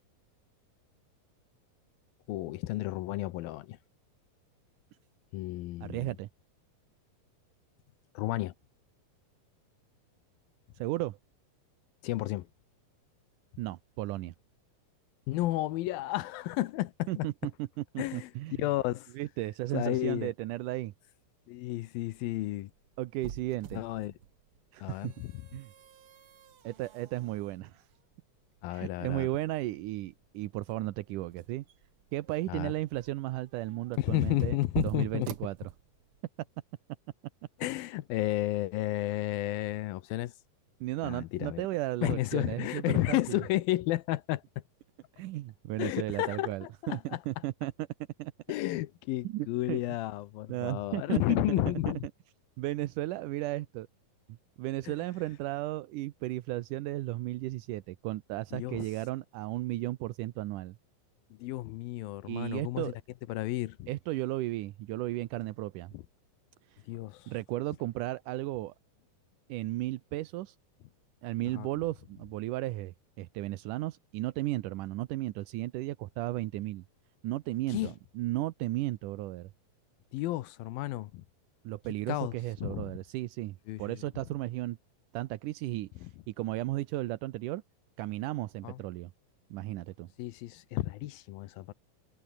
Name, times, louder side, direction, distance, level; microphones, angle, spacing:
voice 1, 2.3-3.8 5.3-6.2 8.2-8.5 12.0-12.5 15.3-17.3 18.0-18.3 18.6-19.1 19.7-20.3 21.5-22.7 23.7-24.1 24.8-25.4 28.6-29.3 32.5-32.7 34.0-35.3 37.6-40.3 41.0-41.6 42.0-44.4 45.8-47.2 48.5-52.1 54.9-55.0 58.5-58.9 61.4-62.9 63.3-63.9 65.9-66.0 66.9-67.3 71.5-71.7 77.7-77.9 80.1-81.2 82.1-82.3 82.6-83.0 83.7-83.8 86.0-86.1 88.6-88.8 90.2-91.7, left 16 dB, 85° left, 2.7 m, -32 dB
voice 2, 5.8-6.3 10.8-11.2 13.6-14.3 17.1-18.7 19.1-20.9 23.0-23.8 24.7-25.1 25.5-25.7 26.6-27.9 28.7-31.7 32.1-35.6 40.8-43.4 45.1-47.7 48.2-48.3 49.2-49.8 50.5-51.2 52.6-53.9 54.6-60.8 62.2-63.0 63.9-65.9 66.7-66.8 67.3-68.7 69.5-70.6 71.2-76.8 77.2-79.5 81.6-84.8 85.1-87.6 88.0-89.1 89.5-90.1, right 17 dB, 75° right, 2.2 m, -35 dB
sound 1, 22.1-36.3, right 9 dB, 50° right, 1.9 m, -46 dB
omnidirectional pair, 4.1 m